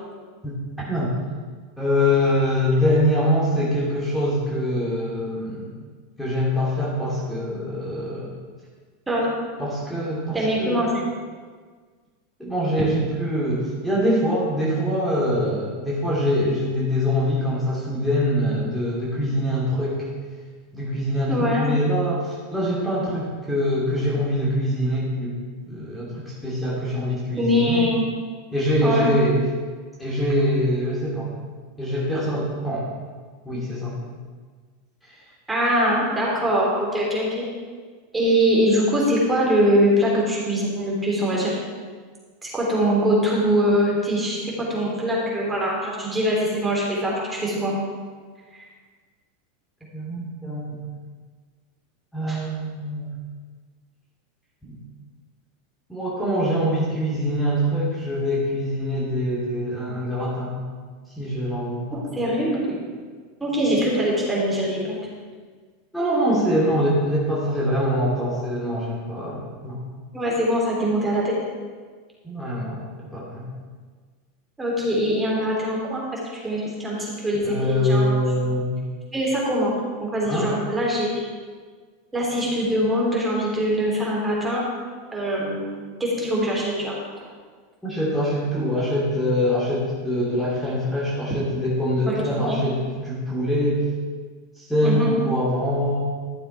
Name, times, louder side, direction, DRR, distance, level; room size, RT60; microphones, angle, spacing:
voice 1, 0.4-1.1 1.8-5.7 6.2-8.3 9.6-10.9 12.4-20.1 20.7-25.3 25.7-27.9 28.5-29.4 30.0-31.3 31.8-32.9 33.4-33.9 35.0-35.2 49.9-50.8 52.1-53.1 54.6-54.8 55.9-60.6 61.2-62.2 65.9-69.8 72.2-73.5 77.4-78.7 80.3-80.5 87.8-92.8 93.0-93.8 94.6-96.0, equal, 5° left, -7 dB, 2.8 m, -24 dB
voice 2, 10.3-11.0 21.3-21.7 27.4-28.0 28.8-29.1 35.5-37.5 38.1-41.6 42.4-47.7 48.5-48.7 52.3-52.4 62.1-62.7 63.4-65.0 70.1-71.4 74.6-78.2 79.1-79.7 80.0-81.3 82.1-84.6 85.1-87.0 92.1-92.6 94.8-95.2, equal, 15° right, -4 dB, 3.2 m, -23 dB
12.5 x 6.9 x 4.5 m, 1.6 s
figure-of-eight pair, 85°, 0 cm